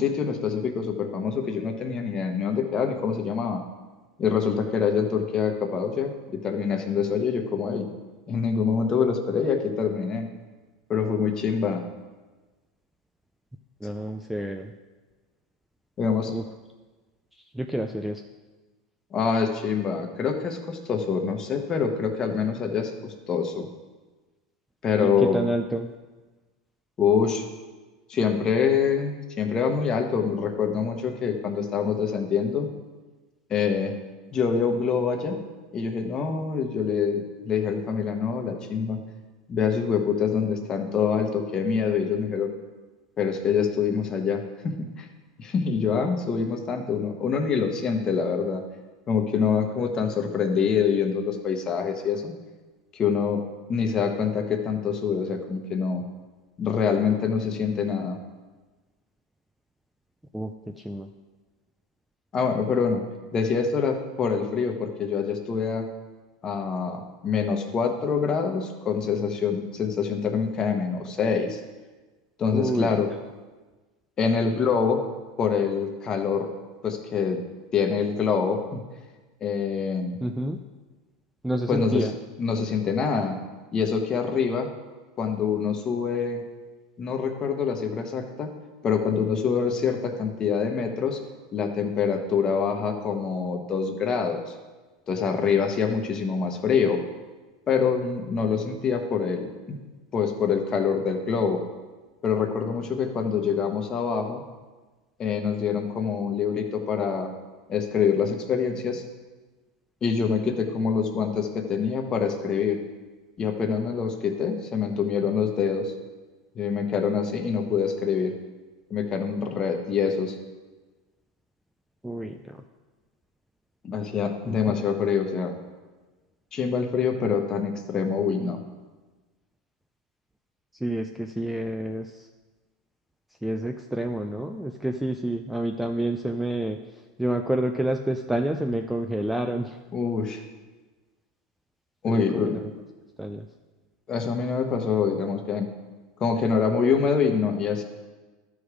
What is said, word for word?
sitio en específico súper famoso que yo no tenía ni idea ni dónde quedaba ni cómo se llamaba. Y resulta que era allá en Turquía, Capadocia, y terminé haciendo eso allí. Yo como ahí, en ningún momento me lo esperé y aquí terminé. Pero fue muy chimba. No, en serio. Digamos, Uf, yo quiero hacer eso. ah, es chimba. Creo que es costoso, no sé, pero creo que al menos allá es costoso. ¿Y qué tan Pero, alto? uff, siempre, siempre va muy alto. Recuerdo mucho que cuando estábamos descendiendo, eh, yo vi un globo allá y yo dije, no, y yo le, le dije a mi familia, no, la chimba, ve a sus hueputas donde están todo alto, qué miedo. Y ellos me dijeron, pero es que ya estuvimos allá. Y yo, ah, subimos tanto, uno, uno ni lo siente, la verdad. Como que uno va como tan sorprendido y viendo los paisajes y eso, que uno ni se da cuenta que tanto sube, o sea, como que no, realmente no se siente nada. Uf, qué chimba. Ah, bueno, pero bueno, decía esto era por el frío, porque yo allá estuve a, a menos cuatro grados con sensación, sensación térmica de menos seis. Entonces, Uy, claro, en el globo, por el calor pues que tiene el globo, eh, ujú, no se pues no sentía. se, no se siente nada. Y eso que arriba, cuando uno sube, no recuerdo la cifra exacta, pero cuando uno sube cierta cantidad de metros, la temperatura baja como dos grados. Entonces arriba hacía muchísimo más frío, pero no lo sentía por el, pues por el calor del globo. Pero recuerdo mucho que cuando llegamos abajo, eh, nos dieron como un librito para escribir las experiencias y yo me quité como los guantes que tenía para escribir. Y apenas me los quité, se me entumieron los dedos. Y me quedaron así y no pude escribir. Me quedaron re tiesos. Uy, no. Hacía demasiado frío, o sea, chimba el frío, pero tan extremo, uy, no. Sí, es que sí es, sí es extremo, ¿no? Es que sí, sí, a mí también se me, yo me acuerdo que las pestañas se me congelaron, Uy, se me uy, uy. congelaron las pestañas. Eso a mí no me pasó, digamos que como que no era muy húmedo y no, y así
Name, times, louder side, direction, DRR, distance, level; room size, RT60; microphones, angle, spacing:
voice 1, 0.0-3.6 4.2-7.9 8.3-10.3 10.9-11.8 16.0-16.3 19.1-23.7 24.8-25.4 27.0-27.4 28.1-32.7 33.5-33.9 34.3-35.4 35.7-39.0 39.5-42.5 43.2-45.1 45.4-48.6 49.1-52.3 52.9-53.4 53.7-56.0 56.6-58.2 62.3-63.0 63.3-65.9 66.4-71.6 72.4-73.1 74.2-75.0 75.4-76.5 76.8-77.4 77.7-78.8 79.4-80.2 81.7-82.1 82.4-83.4 83.7-84.7 85.2-86.4 87.0-88.5 88.8-91.2 91.5-94.5 95.1-97.0 97.7-99.8 100.1-101.6 102.2-104.4 105.2-107.3 107.7-109.0 110.0-112.8 113.4-115.9 116.5-118.3 118.9-120.4 123.8-125.5 126.5-128.6 139.9-140.4 142.0-142.6 144.1-145.7 146.2-147.8, left 6 dB, 30° left, 4 dB, 1.1 m, -25 dB
voice 2, 13.8-14.7 16.3-16.4 17.5-18.2 25.0-25.9 60.3-61.1 72.5-73.1 80.2-80.6 81.4-82.2 122.0-122.6 124.5-124.7 130.8-132.3 133.4-136.8 137.2-139.8 142.1-142.7 143.2-143.5, right 1 dB, 5° right, 5 dB, 0.4 m, -29 dB
12.0 x 5.0 x 4.8 m, 1.3 s
supercardioid pair, 130°, 2 cm